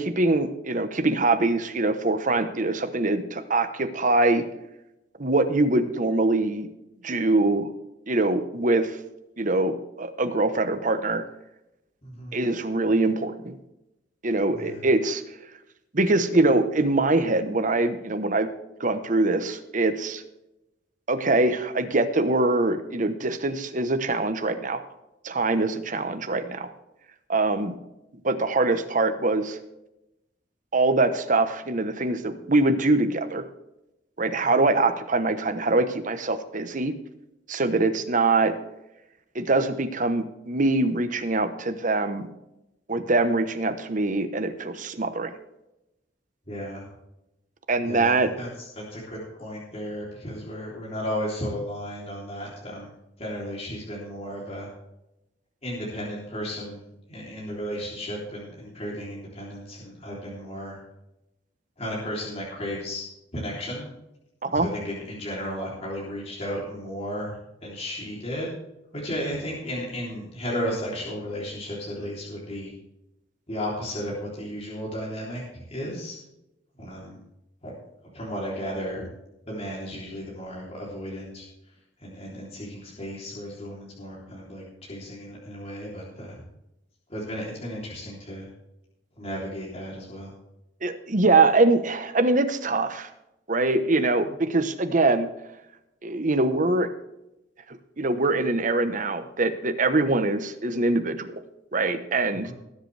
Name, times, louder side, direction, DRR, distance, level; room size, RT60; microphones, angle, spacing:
voice 1, 0.0-4.4 5.2-6.7 7.0-7.7 8.1-9.0 9.4-11.2 12.3-13.6 14.2-15.2 15.9-18.5 18.8-20.2 21.1-24.8 25.2-26.7 27.3-27.7 28.2-29.6 30.7-33.4 34.2-36.9 37.5-38.5 39.3-42.3 42.9-45.3 47.7-48.3 64.4-64.7 90.8-93.1 93.5-95.3 96.0-96.9 97.7-101.4 101.7-102.5, right 2 dB, 45° right, 8 dB, 1.1 m, -23 dB
voice 2, 12.0-12.4 14.5-14.8 26.0-26.2 34.4-34.6 46.5-46.9 47.8-52.9 53.2-54.7 55.6-56.8 57.1-60.8 61.8-63.0 63.3-63.9 64.5-68.5 68.9-72.7 73.5-76.2 76.8-77.2 77.6-77.7 78.1-79.1 79.4-81.5 82.0-86.4 87.1-88.5 89.2-90.3 102.5-102.6, equal, 35° left, -5 dB, 3.3 m, -34 dB
20.0 x 8.0 x 3.4 m, 0.89 s
head